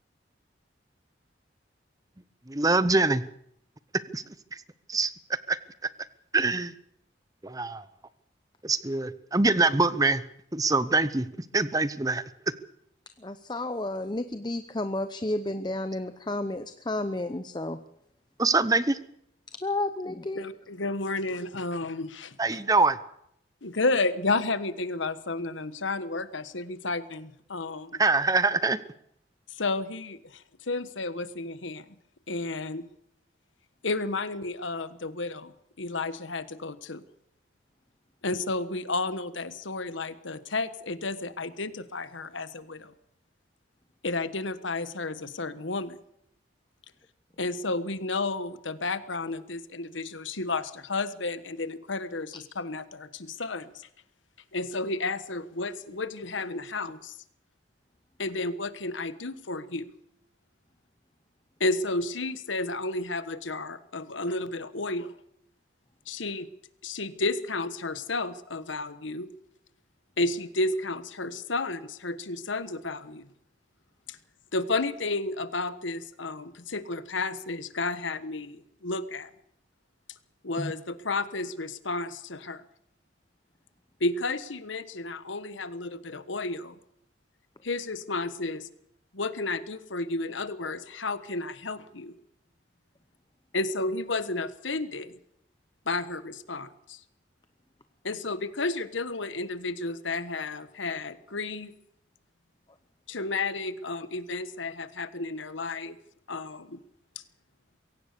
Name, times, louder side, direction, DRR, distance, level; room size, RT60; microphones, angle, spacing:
voice 1, 2.5-3.2 4.1-4.2 4.9-5.1 6.3-6.7 7.4-7.8 8.6-10.2 10.5-11.3 11.5-12.2 18.4-19.0 22.4-23.0 28.0-28.8, right 3 dB, 20° right, 15 dB, 0.8 m, -24 dB
voice 2, 13.2-17.8 19.6-20.5 80.6-80.7, left 2 dB, 25° left, 10 dB, 0.8 m, -31 dB
voice 3, 20.3-22.6 23.6-28.0 29.5-31.8 32.3-32.8 33.8-37.0 38.2-42.9 44.0-46.0 47.4-53.9 54.5-57.2 58.2-59.8 61.6-65.1 66.1-66.5 66.8-69.3 70.2-73.3 74.1-74.2 74.5-79.3 80.4-82.6 84.0-86.8 87.6-88.7 89.1-92.1 93.5-95.2 95.8-97.0 98.0-101.7 103.1-106.0 106.3-106.8 107.1-107.2, left 3 dB, 85° left, 13 dB, 1.4 m, -32 dB
22.5 x 17.5 x 6.8 m, 0.74 s
head